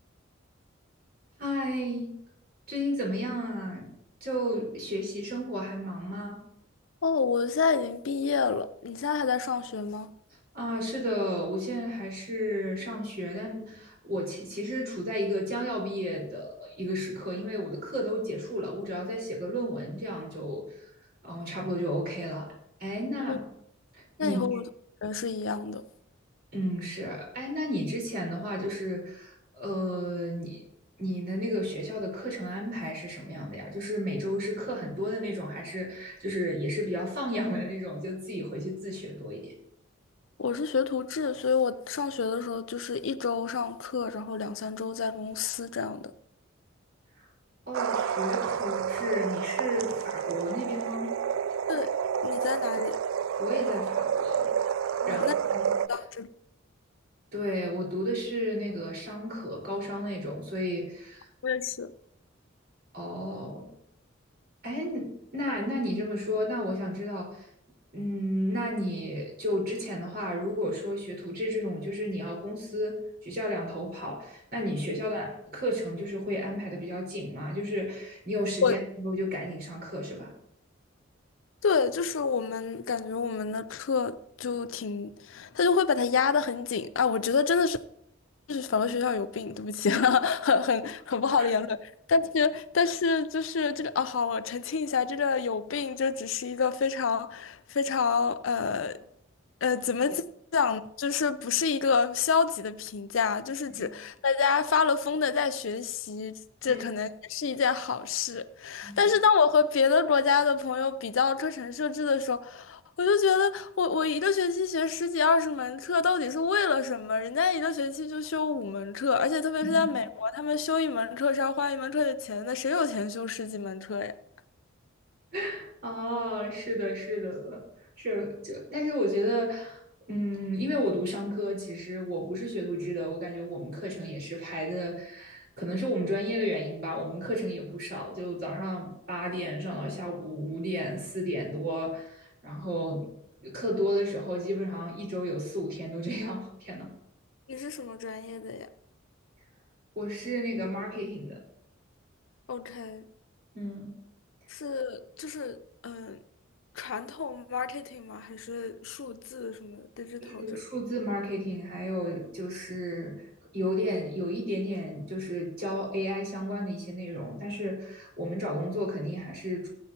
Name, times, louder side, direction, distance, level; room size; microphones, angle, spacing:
voice 1, 1.4-2.1 2.7-3.9 4.2-6.4 10.5-20.9 21.2-22.5 22.8-23.4 23.9-24.4 26.5-30.7 31.0-39.5 47.2-47.3 47.7-51.2 53.4-54.5 55.1-55.7 57.3-61.3 62.9-63.7 64.6-67.5 67.9-80.3 91.4-91.5 103.7-103.9 106.7-106.8 108.8-109.0 119.6-119.8 125.3-127.6 128.0-129.8 130.1-143.0 143.4-146.9 149.9-151.4 153.5-153.9 160.2-163.3 163.5-169.7, equal, 50° right, 4.6 m, -32 dB
voice 2, 7.0-10.1 23.3-23.4 24.2-24.6 25.0-25.8 40.4-46.1 51.7-51.9 52.2-53.0 55.0-55.4 55.9-56.3 61.4-61.9 78.6-78.8 81.6-87.8 88.5-99.0 99.6-100.2 100.5-124.2 147.5-148.7 152.5-153.0 154.5-156.2 156.7-160.6, left 5 dB, 75° left, 0.5 m, -28 dB
sound 1, 47.7-55.9, right 8 dB, 85° right, 0.3 m, -29 dB
16.5 x 8.9 x 2.9 m
head